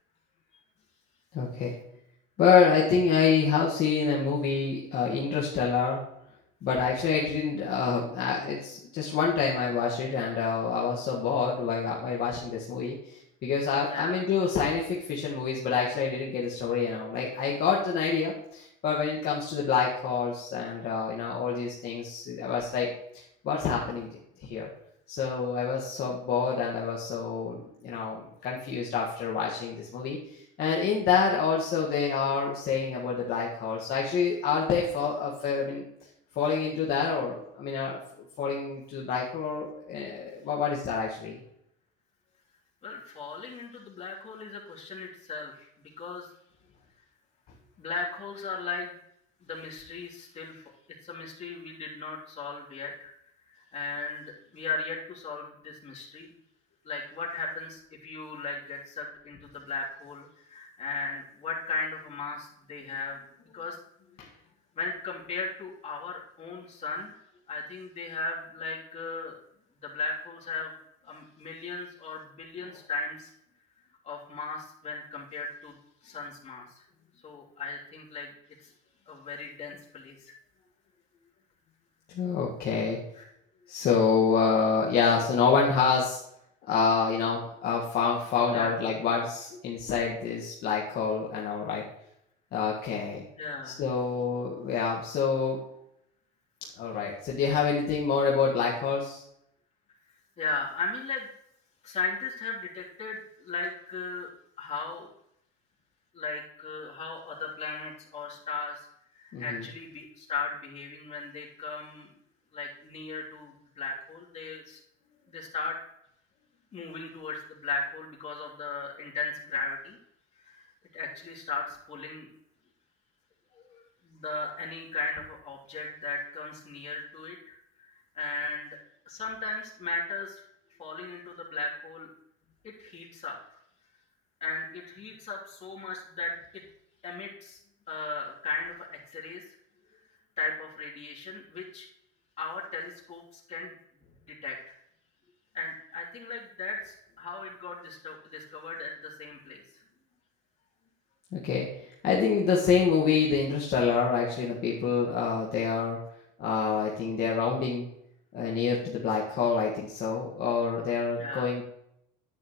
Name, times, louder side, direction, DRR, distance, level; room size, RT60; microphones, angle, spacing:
voice 1, 1.3-1.8 2.4-6.0 6.6-24.7 25.1-35.8 36.3-38.0 38.4-41.4 64.2-64.3 72.6-72.8 82.1-83.0 83.7-86.2 86.7-91.8 92.5-93.2 93.6-95.6 96.8-99.2 109.3-109.7 151.3-156.0 156.4-157.9 158.3-161.6, left 6 dB, 50° left, -3 dB, 1.7 m, -27 dB
voice 2, 42.8-45.7 46.0-46.3 47.8-48.9 49.4-50.7 51.0-53.1 53.5-56.3 56.8-63.2 63.5-63.8 64.8-67.2 67.5-69.4 69.8-70.7 71.0-73.3 74.0-75.7 76.0-76.8 77.2-78.3 78.6-78.7 79.1-80.3 83.2-83.3 88.5-88.8 93.4-93.8 100.4-101.3 101.8-104.3 104.6-105.1 106.1-108.8 109.2-112.1 112.5-114.8 115.3-115.8 116.7-120.0 120.4-120.6 120.9-122.3 123.7-128.8 129.1-130.5 130.8-132.1 132.6-133.4 134.4-136.3 137.0-137.6 137.9-139.4 140.4-141.9 142.4-143.7 144.2-144.7 145.5-149.8 161.2-161.5, left 4 dB, 35° left, -4 dB, 3.2 m, -36 dB
10.5 x 9.7 x 3.1 m, 0.76 s
supercardioid pair, 110°, 21 cm